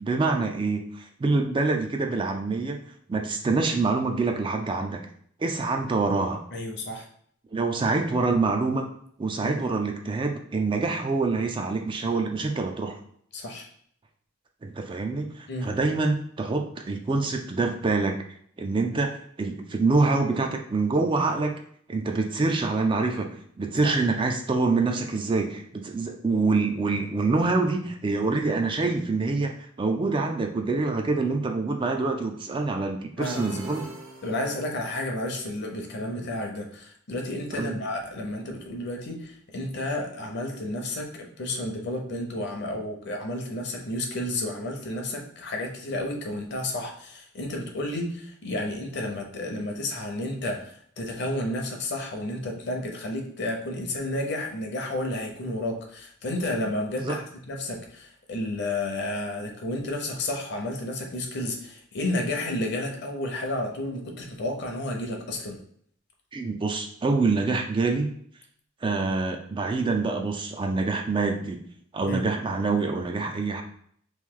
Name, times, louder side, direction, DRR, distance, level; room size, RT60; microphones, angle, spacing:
voice 1, 0.0-2.8 3.1-5.0 5.4-6.4 7.5-8.9 9.2-13.0 14.6-18.2 18.6-21.6 21.9-23.3 23.6-33.9 37.5-37.8 57.0-57.1 66.3-68.1 68.8-71.6 71.9-73.6, right 3 dB, 25° right, 4 dB, 0.3 m, -26 dB
voice 2, 6.5-7.1 9.4-9.6 13.3-13.7 15.5-15.7 23.8-23.9 33.2-33.5 34.2-65.6 72.1-72.2, left 1 dB, 55° left, 2 dB, 0.7 m, -31 dB
sound 1, 33.2-34.8, right 1 dB, 65° right, 0.9 m, -41 dB
3.1 x 2.6 x 3.6 m, 0.63 s
head